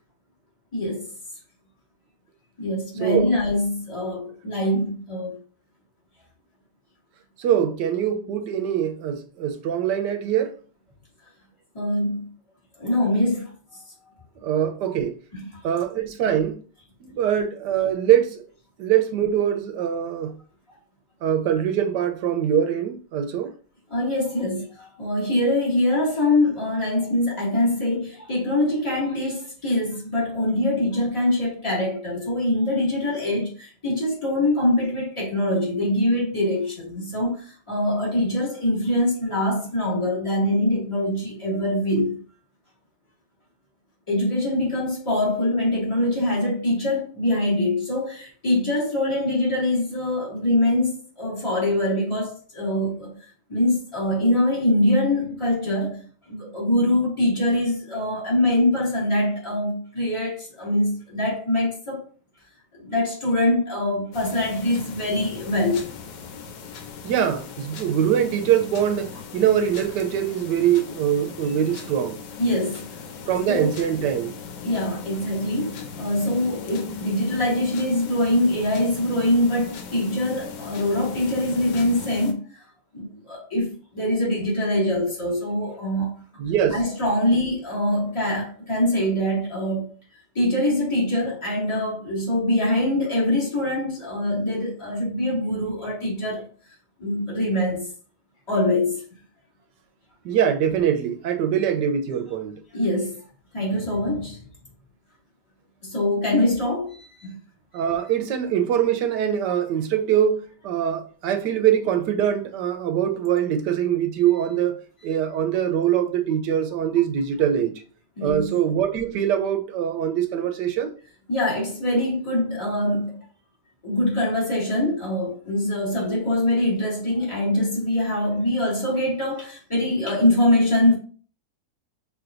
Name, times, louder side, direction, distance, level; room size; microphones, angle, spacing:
voice 1, 0.7-1.1 2.6-5.4 11.7-12.3 12.8-13.8 15.5-15.6 23.9-42.2 44.1-53.2 53.5-62.0 62.7-65.9 72.4-72.9 73.5-73.7 74.6-82.4 82.9-86.2 86.7-89.9 90.3-96.5 97.0-97.9 98.5-99.0 102.7-103.2 103.5-104.4 105.8-107.4 118.2-118.6 121.3-123.2 123.8-130.9, left 1 dB, 15° left, 2.0 m, -23 dB
voice 2, 7.4-10.6 14.4-15.2 15.6-16.6 17.0-18.5 18.8-20.4 21.2-23.5 67.0-72.2 73.3-74.3 86.4-86.8 100.2-102.6 107.7-117.8 118.2-120.9, right 9 dB, 75° right, 1.3 m, -23 dB
sound 1, 64.1-82.3, left 5 dB, 85° left, 1.3 m, -38 dB
6.1 x 3.0 x 2.5 m
omnidirectional pair, 1.9 m